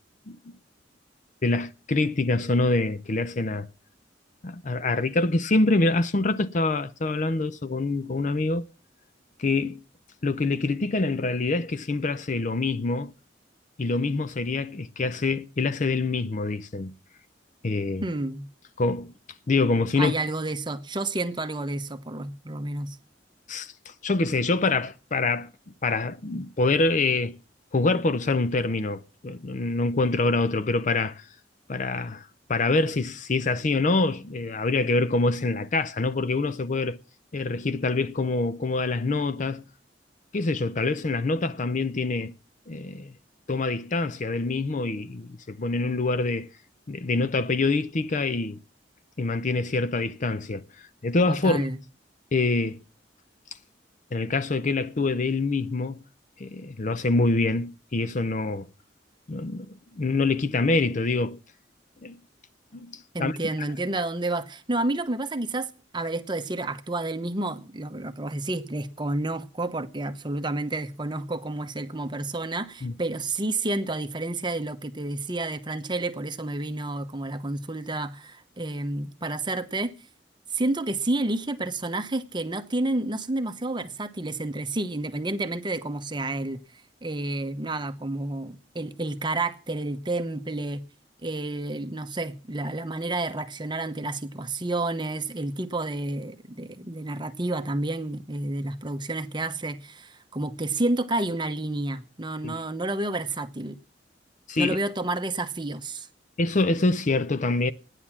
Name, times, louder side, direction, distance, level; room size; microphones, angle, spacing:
voice 1, 1.4-3.7 4.4-8.6 9.4-9.8 10.2-13.1 13.8-16.9 17.6-18.1 18.8-19.1 19.5-20.1 23.5-25.5 25.8-27.4 27.7-31.2 31.7-37.0 37.3-39.6 40.3-42.3 42.7-43.2 43.5-46.5 46.9-48.6 49.2-50.6 51.0-51.6 52.3-52.8 54.1-56.0 56.4-58.7 59.3-61.4 62.0-62.2 62.7-63.4 72.8-72.9 102.4-102.6 104.5-104.8 106.4-107.7, left 3 dB, 45° left, 0.6 m, -25 dB
voice 2, 18.0-18.5 20.0-23.0 51.3-51.8 63.1-80.0 80.5-86.6 87.0-90.8 91.2-103.8 104.6-106.1, right 2 dB, 25° right, 0.9 m, -30 dB
13.0 x 10.0 x 7.3 m
head